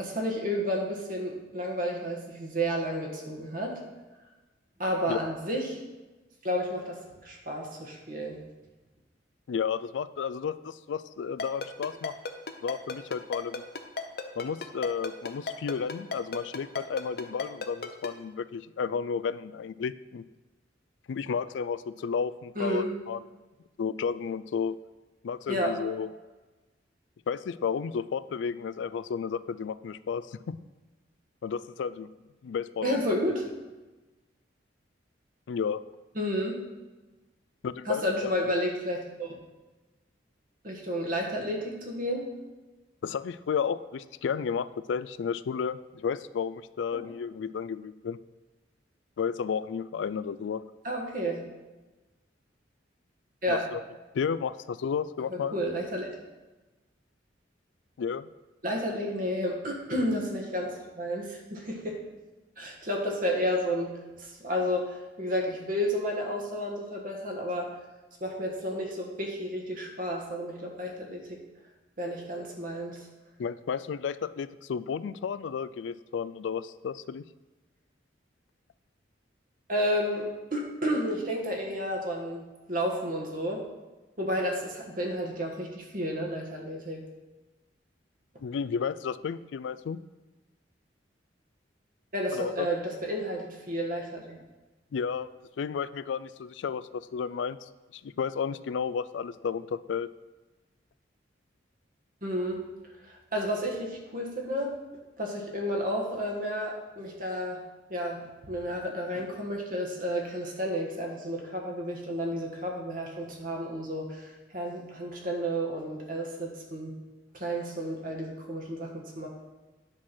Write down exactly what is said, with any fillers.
Das fand ich irgendwann 'n bisschen langweilig, weil es sich sehr lang gezogen hat. Aber Ja. an sich, glaube ich, macht das Spaß zu spielen. Ja, das macht also das das, was, äh, daran Spaß macht, war für mich halt vor allem, man muss äh, man muss viel rennen. Also, man schlägt halt einmal den Ball und dann muss man wirklich einfach nur rennen eigentlich. Und ich mag's einfach so zu laufen, Fahrrad Mhm. fahren, so joggen und so. Ich mag's irgendwie Ja. so ich weiß nicht warum, so fortbewegen ist einfach so 'ne Sache, die macht mir Spaß. Und das ist halt im Baseball Ja, voll gut. Ja. Mhm. Mit dem Hast du dann schon mal überlegt, vielleicht so Richtung Leichtathletik zu gehen? Das habe ich früher auch richtig gern gemacht, tatsächlich in der Schule. Ich weiß nicht, warum ich da nie irgendwie dran geblieben bin. Ich war jetzt aber auch nie im Verein oder so was. Ah, okay. Was Ja. mit dir? Machst hast du so was gemacht Voll mal? cool, Leichtathletik. Ja. Leichtathletik, ne, das ist nicht ganz meins. Ich glaube, das wäre eher so 'n z also, wie gesagt, ich will so meine Ausdauer und so verbessern, aber es macht mir jetzt noch nicht so richtig, richtig Spaß. Also, ich glaube, Leichtathletik wäre nicht ganz meins. Meinst meinst du mit Leichtathletik so Bodenturnen oder Gerätturnen oder was ist das für dich? Ähm, ich denke da eher so an Laufen und so. Wobei das ist beinhaltet ja auch richtig viel, ne, Leichtathletik. Wie wie meinst du, das bringt viel, meinst du? Ja, das Oder äh, das beinhaltet viel Leichtathletik. Ja, deswegen war ich mir grad nicht so sicher, was was du da meinst. Ich ich weiß auch nicht genau, was alles darunter fällt. Mhm. Also, was ich richtig cool finde, was ich irgendwann auch, äh, mehr mich da ja, mehr da reinkommen möchte, ist, äh, Calisthenics, einfach so mit Körpergewicht und dann diese Körperbeherrschung zu haben, um so Hand Handstände und L-Sits und Planks und all diese komischen Sachen zu machen.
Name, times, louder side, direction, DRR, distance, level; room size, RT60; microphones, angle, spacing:
voice 1, 0.0-3.8 4.8-5.8 6.4-8.4 22.5-22.9 25.5-25.7 32.8-33.4 36.1-36.6 37.8-39.3 40.6-42.3 50.8-51.4 53.4-53.6 55.3-56.2 58.6-62.0 62.6-67.7 68.2-71.4 72.0-73.1 79.7-83.6 84.2-87.0 92.1-94.4 102.2-102.6 103.0-104.7 105.2-107.6 107.9-116.9 117.3-119.3, equal, 45° right, 0 dB, 1.5 m, -31 dB
voice 2, 9.5-12.1 12.6-13.6 14.4-20.2 21.1-23.2 23.8-24.8 25.2-26.1 27.3-30.6 31.4-32.1 32.4-33.0 35.5-35.8 37.6-38.3 43.0-48.2 49.2-50.6 53.5-53.8 54.1-55.6 58.0-58.3 73.4-77.2 88.4-90.0 92.3-92.7 94.9-95.3 95.6-100.1, left 6 dB, 80° left, 16 dB, 0.3 m, -32 dB
Ringtone, 11.4-18.1, left 4 dB, 55° left, 0.7 m, -33 dB
9.7 x 4.3 x 6.2 m, 1.2 s
head